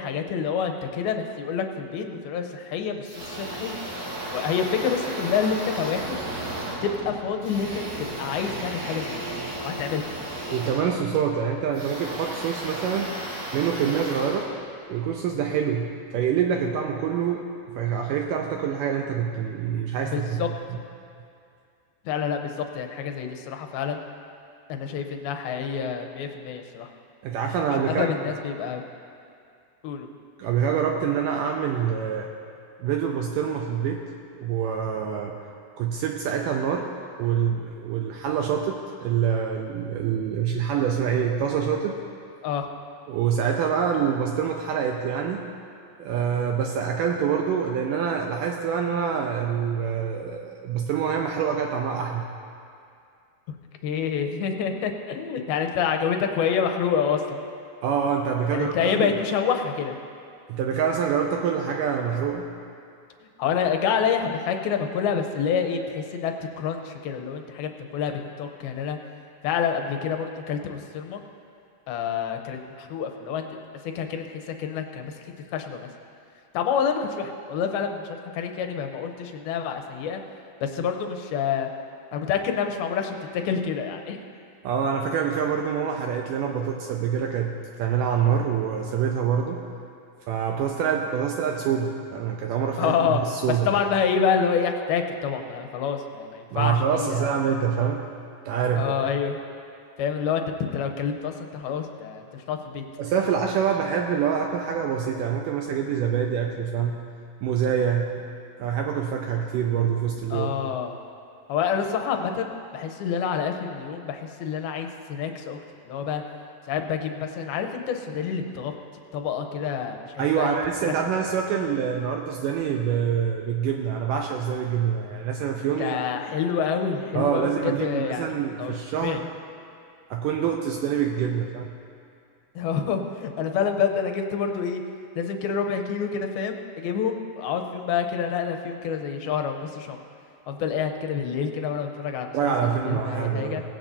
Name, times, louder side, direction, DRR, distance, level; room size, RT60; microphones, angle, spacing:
voice 1, 0.0-3.7 4.3-6.2 6.8-9.2 9.6-10.1 20.1-20.5 22.1-24.0 24.7-26.9 27.7-28.9 29.8-30.1 42.4-42.7 53.8-57.4 58.5-59.9 63.4-69.0 69.4-71.2 71.9-73.5 73.8-75.9 76.5-78.1 78.3-80.2 80.6-81.7 82.1-84.2 92.8-93.2 93.5-97.3 98.8-99.4 100.0-100.4 100.7-102.8 110.3-111.0 111.5-115.6 115.9-116.2 116.7-118.7 119.1-120.6 120.8-121.0 125.8-128.2 128.6-129.2 132.6-134.8 135.2-140.0 140.5-143.6, left 7 dB, 80° left, 4 dB, 2.7 m, -27 dB
sound 1, 3.0-15.3, right 1 dB, 40° right, 1.5 m, -34 dB
voice 2, 10.5-13.2 13.5-14.5 14.9-20.8 27.2-28.1 30.4-32.3 32.8-34.1 34.3-35.4 35.8-36.9 37.2-42.0 43.1-45.4 46.0-52.2 57.8-58.7 59.0-59.1 60.5-62.5 84.6-89.6 90.3-93.7 96.5-98.1 98.5-99.0 103.0-107.0 107.4-108.1 108.6-110.5 120.2-126.0 127.1-129.3 130.1-131.7 142.3-143.6, right 7 dB, 80° right, 2 dB, 2.0 m, -26 dB
18.0 x 16.5 x 2.7 m, 2.4 s
omnidirectional pair, 4.4 m